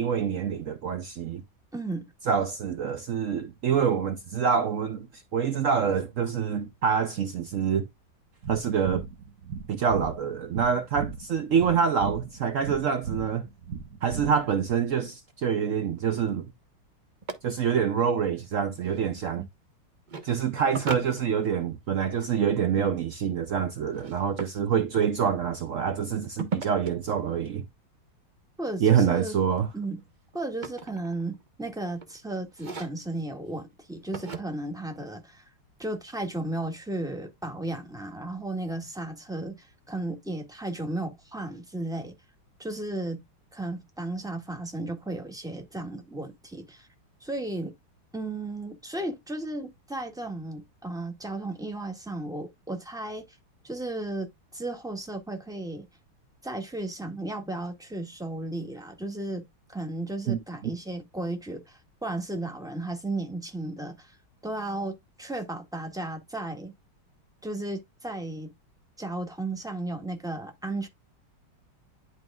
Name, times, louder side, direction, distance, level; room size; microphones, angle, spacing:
voice 1, 0.0-1.4 2.3-7.9 8.5-9.0 9.7-13.5 14.0-16.5 17.4-19.4 20.2-27.6 28.8-29.7 60.3-60.7, right 7 dB, 80° right, 0.7 m, -26 dB
voice 2, 1.7-2.1 19.3-19.5 28.6-29.4 29.7-30.0 30.3-35.5 35.8-42.1 42.6-43.2 43.5-46.9 47.2-47.7 48.1-53.4 53.6-55.9 56.4-64.2 64.4-66.7 67.4-68.5 69.0-70.9, right 2 dB, ahead, 1.3 m, -34 dB
sound 1, 8.4-14.7, right 6 dB, 50° right, 1.4 m, -37 dB
sound 2, 17.2-17.4 18.7-19.2 20.1-20.3 20.7-21.7 23.9-24.6 26.4-27.0 28.9-29.2 29.6-31.5 31.9-32.1 32.5-33.2 34.1-34.4, right 4 dB, 35° right, 0.8 m, -37 dB
11.0 x 4.8 x 2.3 m
omnidirectional pair, 2.3 m